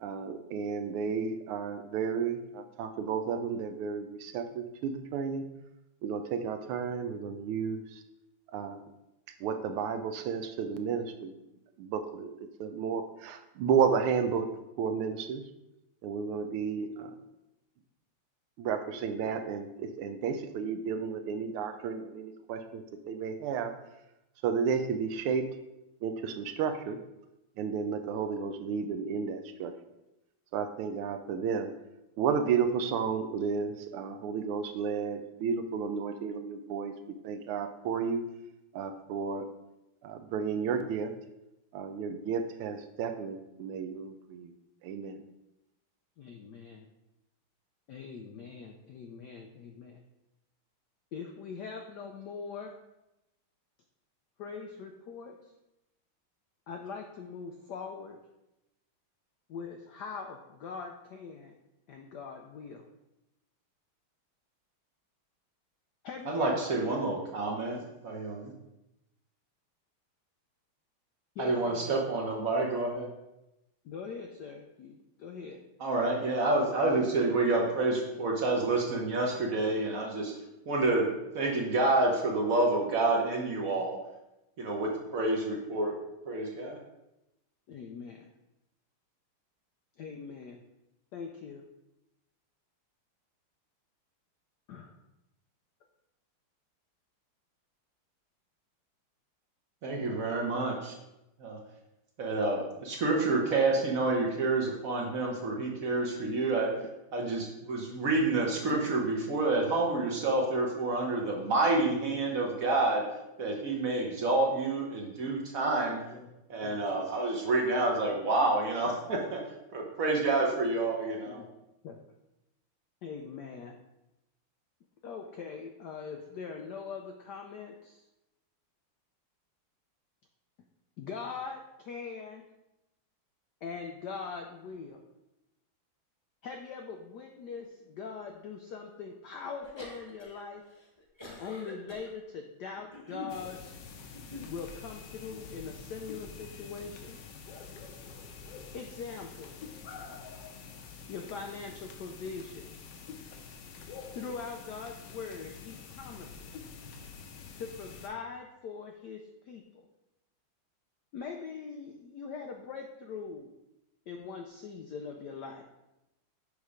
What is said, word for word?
uh, and they are very. I've talked to both of them. They're very receptive to the training. We're going to take our time. We're going to use uh, what the Bible says to the minister booklet. It's a more more of a handbook for ministers, and we're going to be uh, referencing that, and it's and basically you're dealing with any doctrine and any questions that they may have, so that they can be shaped into some structure, and then let the Holy Ghost lead them in that structure. So I thank God for them. What a beautiful song, Liz. Uh, Holy Ghost led, beautiful anointing on your voice. We thank God for you, uh, for uh, bringing your gift. Uh, your gift has definitely made room for you. Amen. Amen. Amen. Amen. Amen. If we have no more praise reports, I'd like to move forward with how God can and God will. Have I'd you like to say one little comment if I own. I didn't want to step on nobody. Go ahead. Go ahead, sir. You, go ahead. All right. Yeah, I was I was just saying we got praise reports. I was listening yesterday and I was just wanted to thanking God for the love of God in you all, you know, with the praise report. Praise God. Amen. Amen. Thank you. Thank you very much. Uh, that uh, the scripture, casting all your cares upon him, for he cares for you. I, I just was reading the scripture before that. Humble yourself, therefore, under the mighty hand of God, that he may exalt you in due time. And uh, I was just reading that. I was like, wow, you know, but praise God for you all, you know. Amen. Okay. Uh, if there are no other comments, God can and God will. Have you ever witnessed God do something powerful in your life, only later to doubt God will come through in a similar situation? Example, your financial provision. Throughout God's word, he promises to provide for his people. Maybe you had a breakthrough in one season of your life,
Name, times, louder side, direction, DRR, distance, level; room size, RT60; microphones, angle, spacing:
voice 1, 0.0-5.4 6.0-8.0 8.5-8.8 9.4-11.3 11.8-14.5 14.8-15.4 16.0-17.1 18.6-23.8 24.4-25.5 26.0-27.0 27.6-29.7 30.5-31.7 32.2-37.0 37.2-38.2 38.7-39.5 40.0-41.1 41.7-44.5 44.8-45.2, right 6 dB, 85° right, 8 dB, 1.5 m, -32 dB
voice 2, 46.2-46.9 47.9-50.0 51.1-52.8 54.4-55.4 56.7-58.2 59.5-61.6 61.9-62.9 66.0-66.8 71.4-72.0 73.8-75.6 87.7-88.3 90.0-90.6 91.1-91.6 94.7-94.8 116.1-116.3 116.6-116.8 119.2-119.3 121.3-121.5 121.8-122.0 123.0-123.8 125.0-128.0 131.0-132.4 133.6-135.0 136.4-140.6 141.4-143.7 144.5-147.2 148.7-149.6 151.1-152.7 154.1-156.5 157.6-159.6 161.1-163.5 164.1-165.6, left 5 dB, 85° left, 3 dB, 0.9 m, -42 dB
voice 3, 66.3-68.5 71.4-73.1 75.8-80.3 80.7-84.0 84.6-86.0 86.3-86.8 99.8-100.9 101.4-101.6 102.2-106.7 107.1-113.0 113.4-116.0 116.5-119.4 119.7-121.4, right 2 dB, 55° right, 0 dB, 1.0 m, -28 dB
Middle Age - Female - Clearing Throat, 139.6-140.4 140.7-142.1 142.7-143.4 144.1-144.5, left 2 dB, 30° left, 0.5 m, -45 dB
sound 1, 143.3-158.1, left 5 dB, 70° left, 1.2 m, -47 dB
6.8 x 3.2 x 4.9 m, 0.93 s
omnidirectional pair, 2.4 m